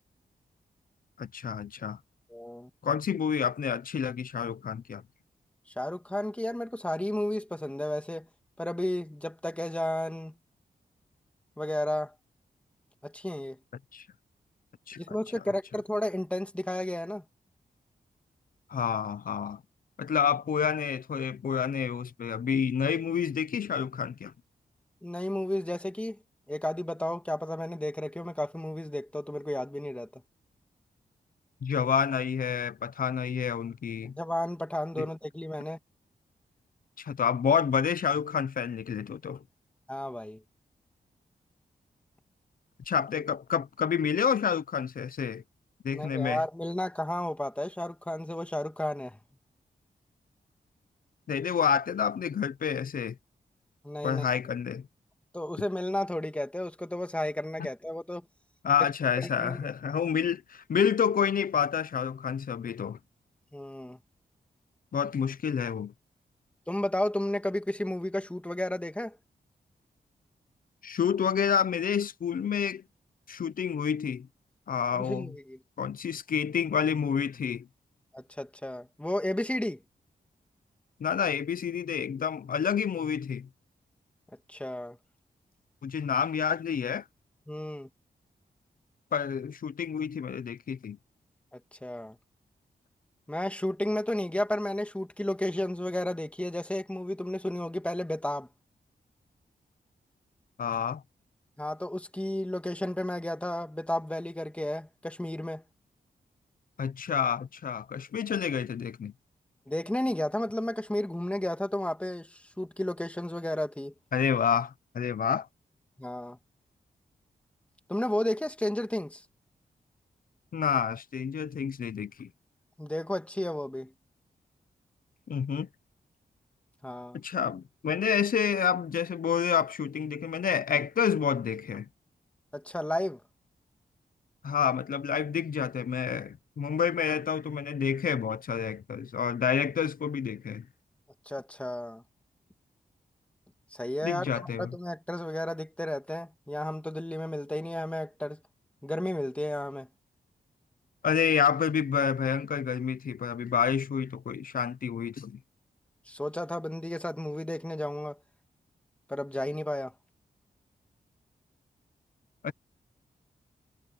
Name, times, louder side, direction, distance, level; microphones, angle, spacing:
voice 1, 1.2-2.0 2.8-5.0 13.9-14.0 14.9-15.2 18.7-19.6 20.0-24.3 31.6-34.1 35.0-35.1 37.0-39.4 42.9-45.4 45.8-46.4 51.3-53.2 54.0-54.8 57.6-57.7 58.6-63.0 64.9-65.9 70.8-72.8 73.3-74.3 74.7-75.3 75.8-77.7 81.0-83.5 85.8-87.0 89.1-91.0 100.6-101.0 106.8-109.1 114.1-115.5 120.5-122.3 125.3-125.7 127.1-131.9 134.4-140.7 144.0-144.7 151.0-155.4 162.4-162.5, left 7 dB, 65° left, 0.9 m, -29 dB
voice 2, 2.3-2.7 5.8-8.3 8.6-10.3 11.6-12.1 13.0-13.6 15.0-17.2 25.0-26.2 26.5-30.1 34.2-35.8 39.9-40.4 45.9-49.2 53.8-54.3 55.3-58.2 59.2-59.6 63.5-64.0 66.7-69.2 74.9-75.6 78.1-79.8 84.5-85.0 87.5-87.9 91.5-92.2 93.3-98.5 101.6-105.6 109.7-113.9 116.0-116.4 117.9-119.2 122.8-123.9 126.8-127.2 132.5-133.2 141.3-142.0 143.7-144.3 144.6-148.4 148.8-149.9 156.1-158.2 159.1-159.9, left 1 dB, 10° left, 2.2 m, -32 dB
wide cardioid pair, 95°, 16 cm